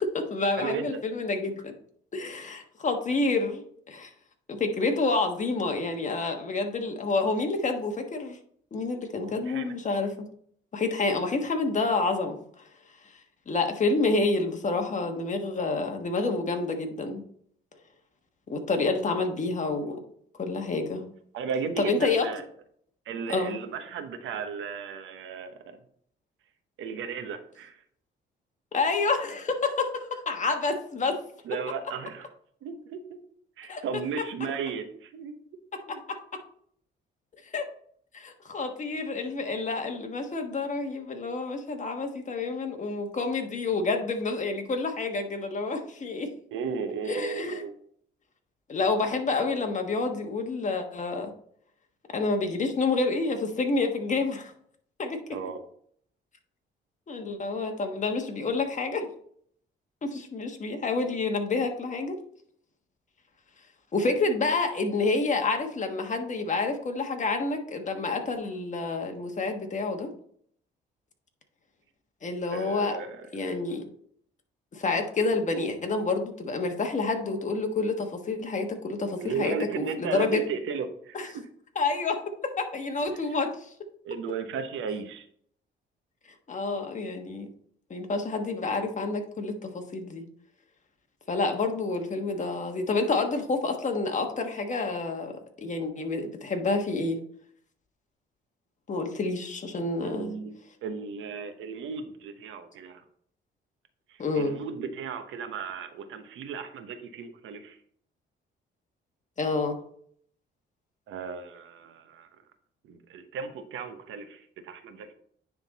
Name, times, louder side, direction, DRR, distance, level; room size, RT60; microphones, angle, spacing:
voice 1, 0.0-1.7 2.1-3.6 3.9-4.1 4.5-8.4 8.7-10.3 10.7-12.4 13.5-17.2 18.5-20.0 20.4-21.0 21.8-22.3 23.3-23.5 28.7-31.2 33.7-33.8 35.9-36.2 37.5-37.6 38.1-46.3 47.1-47.6 48.7-51.3 52.1-54.5 55.0-55.2 57.1-59.1 60.0-62.2 63.9-70.1 72.2-73.0 73.3-73.8 74.7-80.4 81.1-81.3 81.7-82.2 82.4-83.7 86.5-87.5 87.9-90.2 91.3-97.2 98.9-100.3 104.2-104.5 109.4-109.8, left 3 dB, 40° left, 4 dB, 1.3 m, -28 dB
voice 2, 0.6-1.0 9.5-9.8 21.3-22.4 23.1-25.8 26.8-27.8 31.4-32.3 32.6-33.2 33.6-35.6 46.5-47.7 55.3-55.6 72.5-73.3 79.2-81.4 84.0-85.3 100.0-100.5 100.8-103.0 104.1-107.8 111.1-112.3 112.8-115.1, right 6 dB, 80° right, 8 dB, 1.0 m, -35 dB
9.5 x 3.7 x 4.1 m, 0.63 s
cardioid pair, 90°, 20 cm